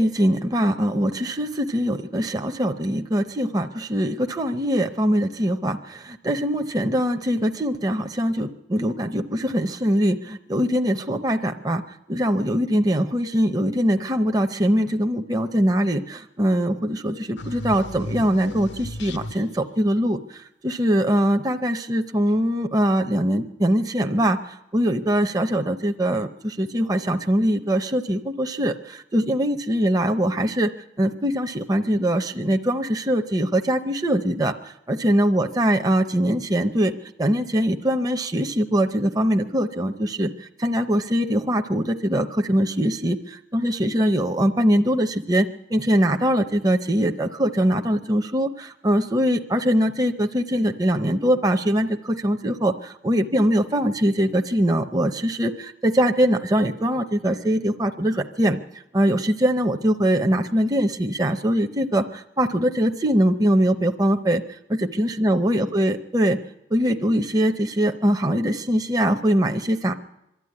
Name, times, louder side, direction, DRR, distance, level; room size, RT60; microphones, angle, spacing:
voice 1, 0.0-11.8 12.1-30.7 31.0-36.9 37.2-58.6 58.9-64.4 64.7-66.4 66.7-69.9, equal, 20° right, 5 dB, 0.6 m, -22 dB
sound 1, 17.4-19.7, left 1 dB, 75° left, 0.7 m, -35 dB
23.5 x 12.5 x 9.6 m, 0.90 s
head